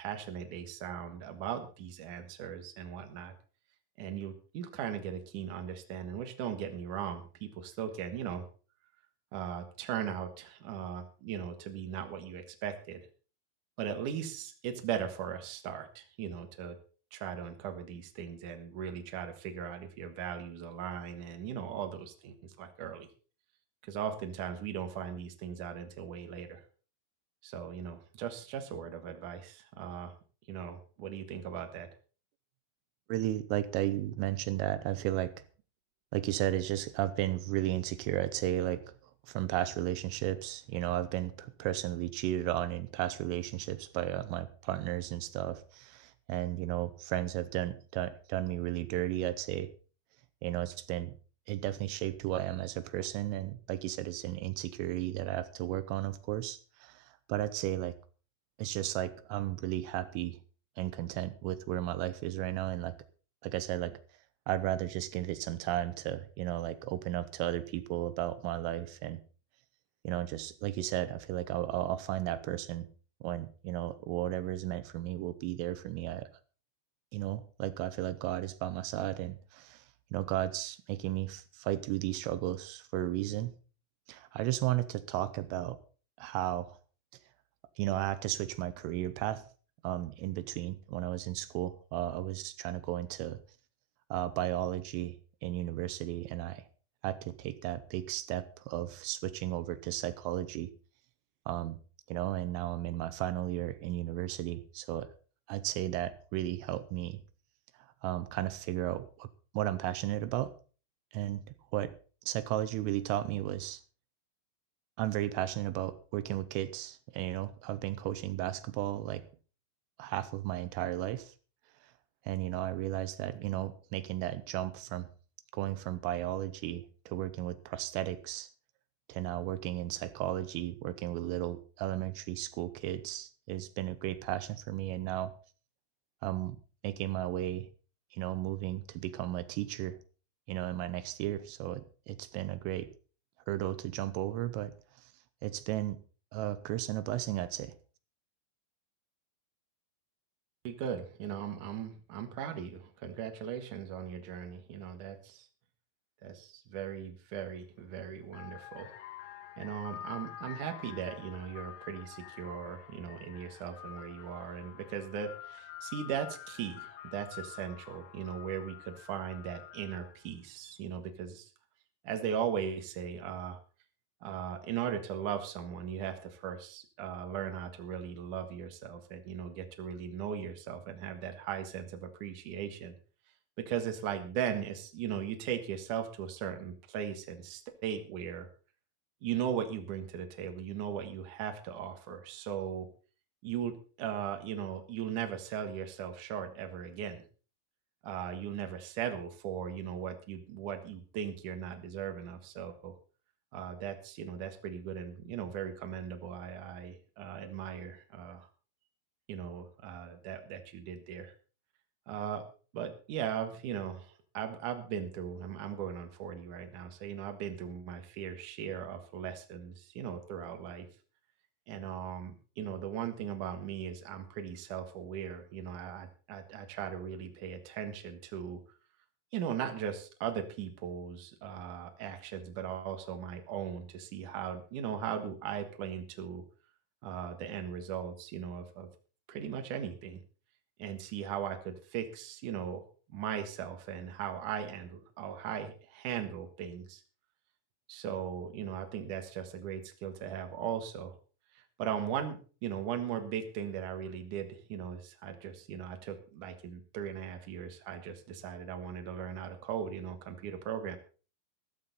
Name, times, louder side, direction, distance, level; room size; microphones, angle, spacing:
voice 1, 0.0-3.3 4.0-8.4 9.3-13.1 13.8-16.8 17.1-23.1 23.8-26.6 27.4-30.1 30.5-31.9 150.6-155.5 156.2-158.9 159.6-171.5 172.0-173.6 174.2-183.0 183.6-188.5 189.2-192.9 193.4-197.2 198.0-203.0 203.5-208.5 209.3-211.3 212.1-212.5 212.7-220.9 221.7-228.6 229.3-236.4 237.0-238.9 239.3-240.2 240.8-242.9 243.1-247.0 247.9-251.2 251.5-261.0, right 9 dB, 65° right, 2.0 m, -38 dB
voice 2, 33.1-35.3 36.1-38.9 39.3-49.7 50.4-51.1 51.5-58.0 58.6-60.4 60.8-62.9 63.4-64.0 64.5-69.2 70.0-72.9 73.2-76.3 77.1-79.8 80.1-83.5 84.1-85.8 86.2-86.8 87.8-89.5 89.8-93.4 94.1-95.2 95.4-96.6 97.0-100.7 101.5-101.8 102.1-105.1 105.5-107.2 108.0-109.3 109.5-110.5 111.1-111.9 112.3-113.8 115.0-119.2 120.0-121.3 122.3-125.1 125.5-128.5 129.1-135.3 136.2-136.6 136.8-137.7 138.1-140.0 140.5-142.9 143.5-144.7 145.4-146.0 146.3-147.7, right 14 dB, 85° right, 3.5 m, -34 dB
sound 1, 157.6-157.8 158.3-170.4, left 12 dB, 85° left, 2.0 m, -48 dB
14.0 x 13.5 x 4.1 m
omnidirectional pair, 5.8 m